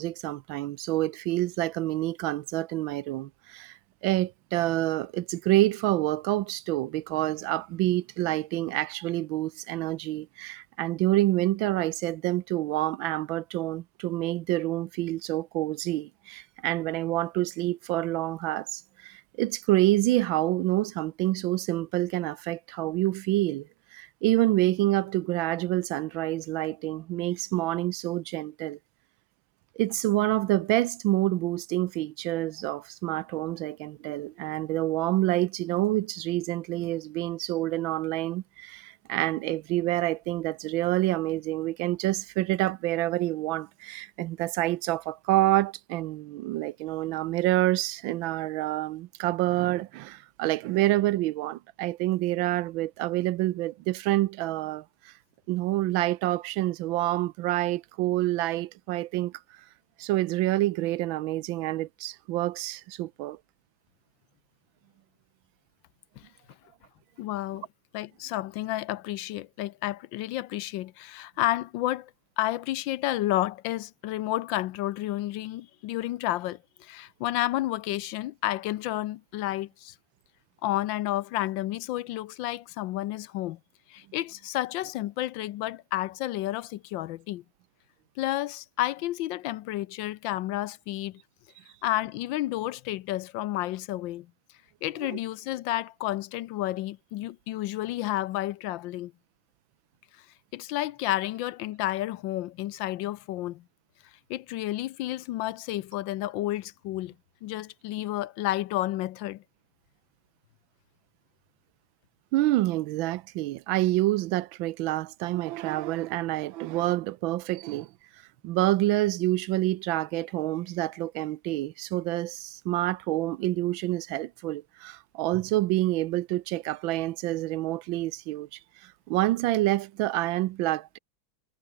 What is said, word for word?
music sometimes, so it feels like a mini concert in my room. It uh, it's great for workouts too because upbeat lighting actually boosts energy. And during winter, I set them to warm amber tone to make the room feel so cozy. And when I want to sleep for long hours, it's crazy how you know something so simple can affect how you feel. Even waking up to gradual sunrise lighting makes morning so gentle. It's one of the best mood boosting features of smart homes, I can tell. And the warm lights, you know, which recently has been sold in online and everywhere, I think that's really amazing. We can just fit it up wherever you want, in the sides of a cot, and like you know, in our mirrors, in our um, cupboard, or like wherever we want. I think there are with available with different. Uh, no light options, warm, bright, cool light. So I think so it's really great and amazing and it works super. Wow, like something I appreciate, like I pr- really appreciate. And what I appreciate a lot is remote control during during travel. When I'm on vacation, I can turn lights on and off randomly so it looks like someone is home. It's such a simple trick but adds a layer of security. Plus, I can see the temperature, camera's feed, and even door status from miles away. It reduces that constant worry you usually have while traveling. It's like carrying your entire home inside your phone. It really feels much safer than the old school, just leave a light on method. Hmm, exactly. I used that trick last time I traveled and it worked perfectly. Burglars usually target homes that look empty, so the smart home illusion is helpful. Also, being able to check appliances remotely is huge. Once I left the iron plugged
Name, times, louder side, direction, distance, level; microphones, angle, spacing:
voice 1, 0.0-28.8 29.8-55.1 55.5-59.3 60.0-63.4 95.0-95.2 112.3-117.9 118.4-131.0, right 16 dB, 80° right, 1.3 m, -27 dB
voice 2, 67.2-67.7 67.9-72.1 72.4-79.9 80.6-83.6 83.9-87.4 88.2-91.2 91.8-94.3 94.8-99.1 100.5-103.6 104.3-107.1 107.4-109.4, left 15 dB, 75° left, 1.3 m, -31 dB
omnidirectional pair, 2.2 m